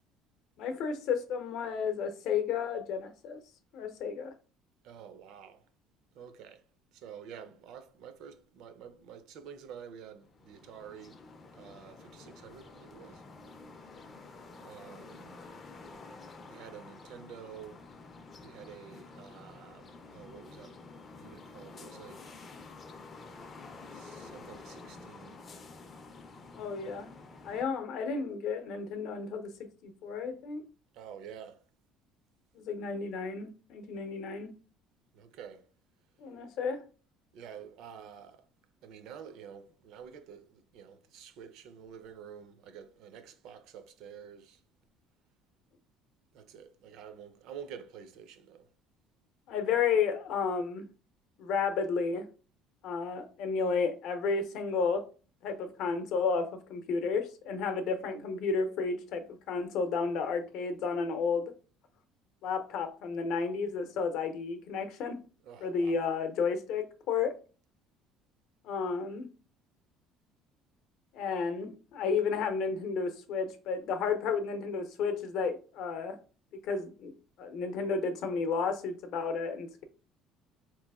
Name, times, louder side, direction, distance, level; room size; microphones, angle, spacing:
voice 1, 0.6-3.4 3.7-4.3 26.6-27.1 27.4-29.5 29.8-30.6 32.5-34.5 36.2-36.8 49.5-50.9 51.4-52.3 52.8-55.0 55.4-61.5 62.4-65.2 65.6-67.3 68.6-69.3 71.1-76.2 76.6-79.8, left 5 dB, 60° left, 0.6 m, -32 dB
voice 2, 4.8-5.6 6.1-6.6 6.9-11.2 11.5-13.2 14.6-15.4 16.4-17.9 18.4-20.8 21.1-22.2 23.5-25.4 30.9-31.6 35.1-35.7 37.3-38.4 38.8-44.6 46.3-48.7 65.4-66.1, right 8 dB, 60° right, 0.4 m, -49 dB
sound 1, 10.2-27.6, left 3 dB, 25° left, 0.4 m, -50 dB
4.1 x 3.0 x 2.2 m
cardioid pair, 160°, 0 cm